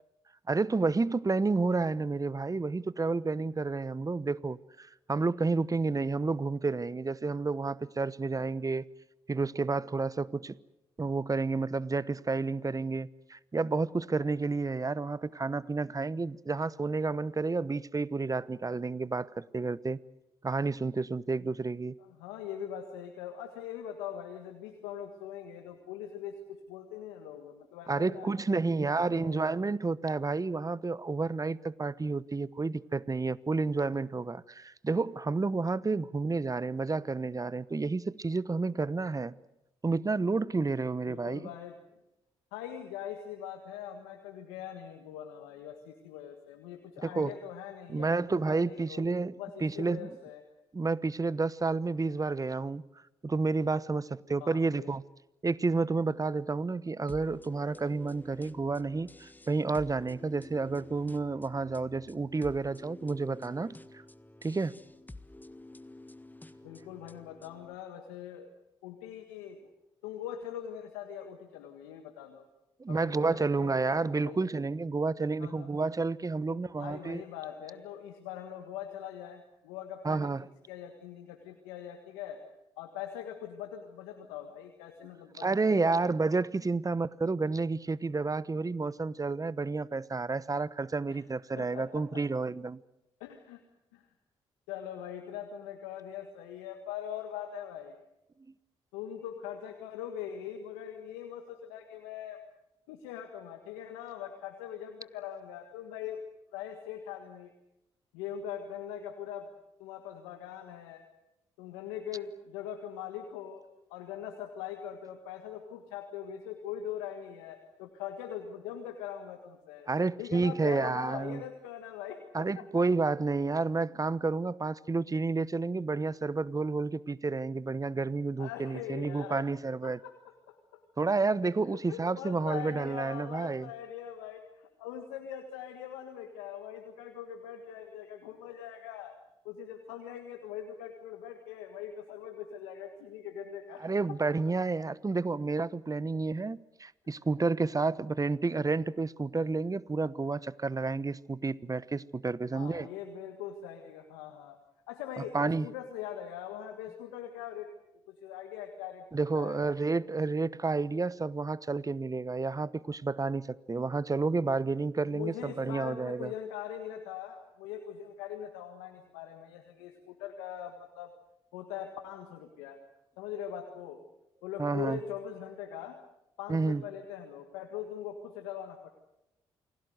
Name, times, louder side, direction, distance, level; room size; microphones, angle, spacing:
voice 1, 0.5-8.8 9.3-10.6 11.0-20.0 20.4-22.0 27.9-39.3 39.8-41.5 47.0-47.3 47.9-50.2 50.7-52.8 53.2-55.0 55.4-63.8 64.4-64.8 72.8-77.2 80.0-80.5 85.3-92.8 119.9-121.4 122.3-130.0 131.0-133.7 143.8-152.9 155.3-155.7 159.1-166.3 174.6-175.0 176.5-176.8, right 3 dB, 25° right, 1.0 m, -30 dB
voice 2, 22.0-28.6 29.0-29.5 41.0-41.8 42.5-49.0 49.4-50.4 54.4-54.9 66.6-68.5 68.8-69.7 70.0-72.5 72.9-74.5 75.4-75.7 76.5-80.3 80.7-82.4 82.8-86.0 91.1-91.2 91.5-92.2 93.2-93.6 93.9-94.1 94.7-98.0 98.9-102.4 102.9-106.2 106.5-107.5 108.1-109.5 109.8-111.0 111.6-113.6 113.9-119.9 120.2-122.7 128.4-129.4 129.8-130.8 131.4-139.2 139.4-144.4 152.5-154.6 154.9-157.7 158.1-159.0 159.3-159.7 165.1-171.1 171.5-172.8 173.2-174.0 174.4-176.0 176.4-178.9, left 9 dB, 85° left, 1.7 m, -42 dB
sound 1, 57.1-67.7, left 2 dB, 15° left, 1.7 m, -51 dB
29.0 x 20.5 x 8.0 m
hypercardioid pair, 45°, 13 cm